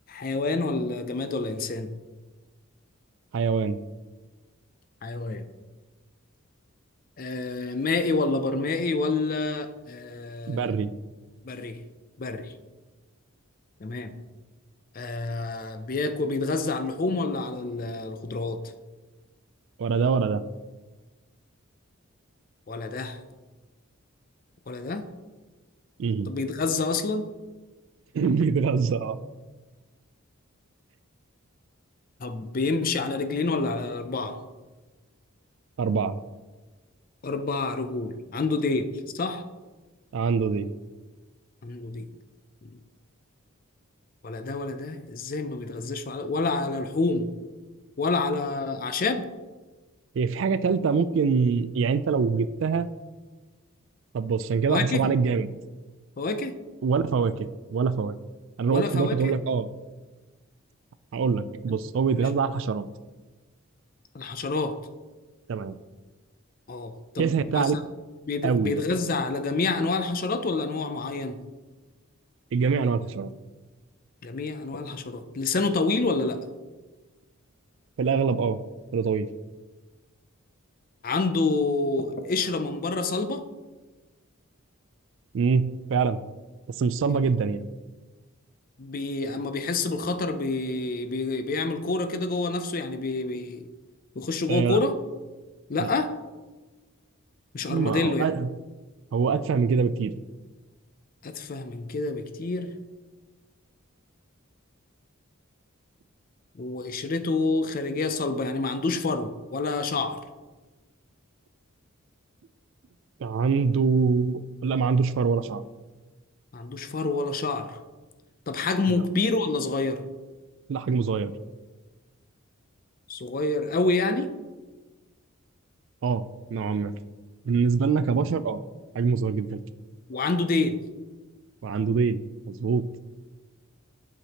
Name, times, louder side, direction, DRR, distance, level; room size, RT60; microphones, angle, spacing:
voice 1, 0.1-1.9 5.0-5.5 7.2-10.8 11.4-11.8 12.2-12.5 13.8-14.1 14.9-18.7 22.7-23.2 24.7-25.1 26.3-27.3 32.2-34.4 37.2-39.4 41.6-42.1 42.6-42.8 44.2-47.3 48.0-49.3 54.7-55.2 56.2-56.6 58.7-59.3 62.2-62.3 64.1-64.8 66.7-67.8 68.2-71.5 74.2-76.4 81.0-83.5 87.1-87.3 88.8-93.7 94.2-95.0 95.7-96.2 97.5-98.3 101.2-102.7 106.5-110.2 116.5-117.8 118.5-120.1 123.1-124.3 130.1-130.8, left 3 dB, 40° left, 9 dB, 0.4 m, -28 dB
voice 2, 3.3-3.8 10.5-10.9 19.8-20.4 26.0-26.3 28.1-29.2 35.8-36.2 40.1-40.7 50.2-52.9 54.1-55.5 56.8-58.2 58.6-59.7 61.1-62.8 65.5-65.8 67.2-67.7 68.4-68.7 72.5-73.3 78.0-78.6 78.9-79.3 85.3-86.2 86.8-87.7 94.5-94.8 95.8-95.9 97.7-98.5 99.1-100.1 113.2-115.6 118.9-119.0 120.7-121.3 126.0-126.2 126.5-126.9 127.5-128.6 128.9-129.6 131.6-132.2 132.5-132.8, right 5 dB, 60° right, 14 dB, 0.3 m, -24 dB
8.1 x 5.9 x 2.9 m, 1.2 s
head